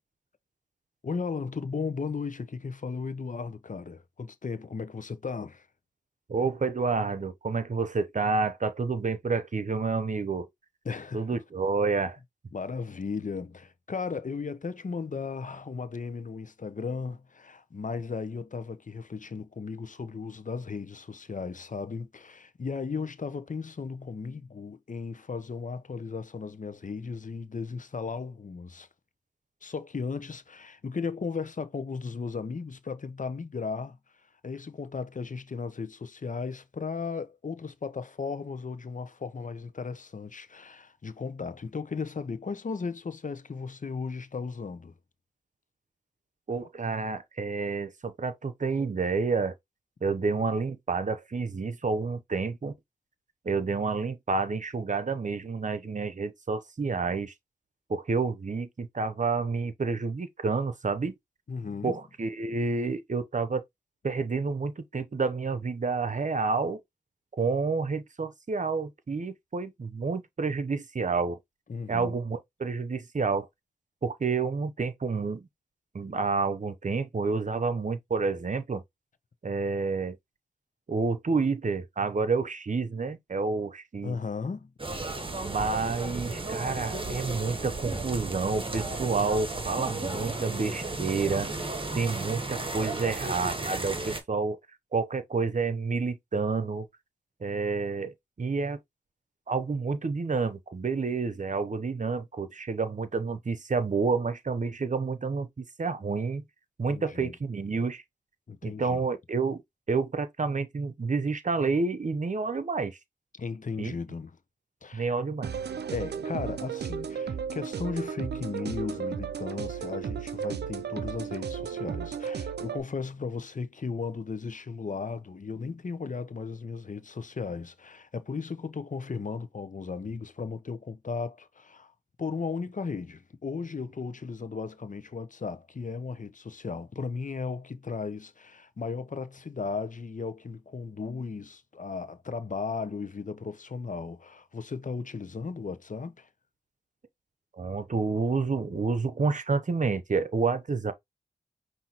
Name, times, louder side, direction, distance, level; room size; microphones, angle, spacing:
voice 1, 1.0-5.7 10.8-11.3 12.5-28.9 29.6-34.0 34.4-44.9 61.5-62.0 71.7-72.2 84.0-84.7 106.9-107.3 108.5-109.0 113.4-114.3 114.8-115.1 115.9-131.9 132.2-146.3, left 5 dB, 50° left, 0.7 m, -36 dB
voice 2, 6.3-10.5 11.1-12.2 46.5-49.5 50.0-52.7 53.4-57.3 57.9-61.1 61.8-63.6 64.0-66.8 67.4-71.4 71.9-73.5 74.0-75.5 75.9-78.8 79.4-80.2 80.9-84.2 85.4-91.5 91.9-94.6 94.9-96.9 97.4-98.8 99.5-106.4 106.8-108.0 108.6-109.6 109.9-113.0 113.8-113.9 114.9-115.5 147.6-150.9, right 4 dB, 50° right, 0.8 m, -29 dB
sound 1, 84.8-94.2, right 2 dB, 30° right, 1.2 m, -34 dB
Short space theme, 115.4-122.8, right 7 dB, 85° right, 0.5 m, -34 dB
5.5 x 2.7 x 3.0 m
cardioid pair, 45°, 17 cm